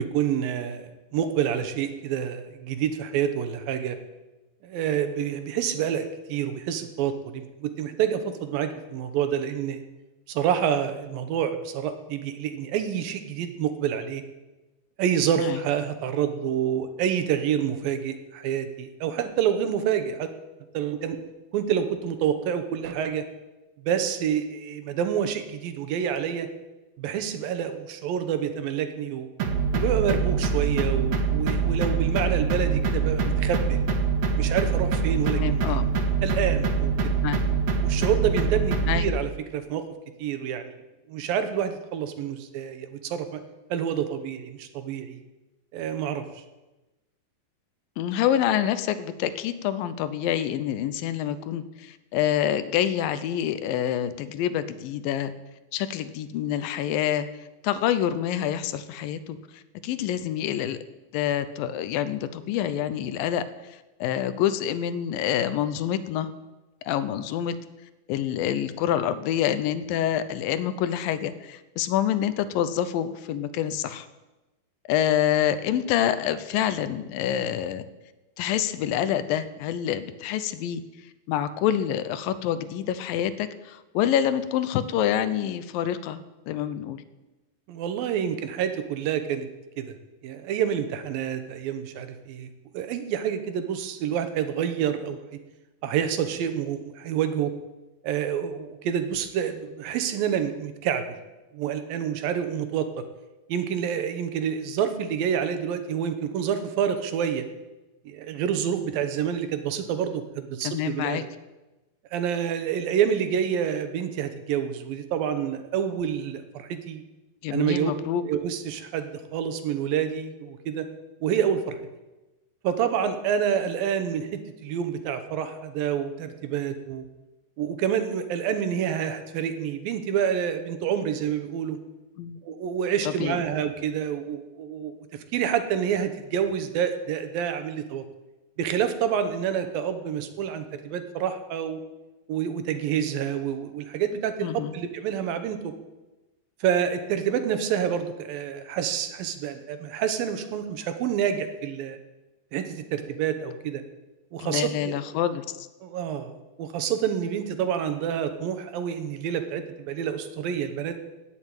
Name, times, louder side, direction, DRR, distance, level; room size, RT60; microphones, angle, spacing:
voice 1, 0.0-4.0 4.6-9.8 10.3-14.2 15.0-20.3 20.7-21.2 21.5-23.3 23.8-26.5 27.0-29.3 29.7-33.8 34.4-35.8 36.2-36.9 37.8-39.9 40.2-40.7 41.1-43.4 43.7-45.2 45.7-46.4 87.7-89.5 89.8-90.0 90.2-95.2 95.8-97.5 98.0-101.1 101.5-102.9 103.5-107.4 108.1-111.2 112.1-117.0 117.5-117.9 118.2-120.9 121.2-121.8 122.6-127.0 127.6-131.8 132.4-135.1 135.3-138.0 138.6-141.8 142.3-145.7 146.6-152.0 152.5-153.8 154.3-154.9 155.8-161.0, right 8 dB, 75° right, 9 dB, 2.8 m, -28 dB
sound 1, 29.4-39.1, right 5 dB, 60° right, 2.0 m, -24 dB
voice 2, 35.3-35.9 37.2-37.4 38.8-39.0 48.0-55.3 55.7-57.3 57.6-60.8 61.1-66.3 66.8-67.6 68.1-74.1 74.9-77.9 78.4-80.8 81.3-87.0 110.6-111.2 117.4-118.2 132.2-132.4 133.0-133.4 144.4-144.7 154.4-155.7, left 10 dB, 80° left, 13 dB, 2.4 m, -27 dB
16.5 x 6.6 x 9.0 m, 1.1 s
omnidirectional pair, 4.2 m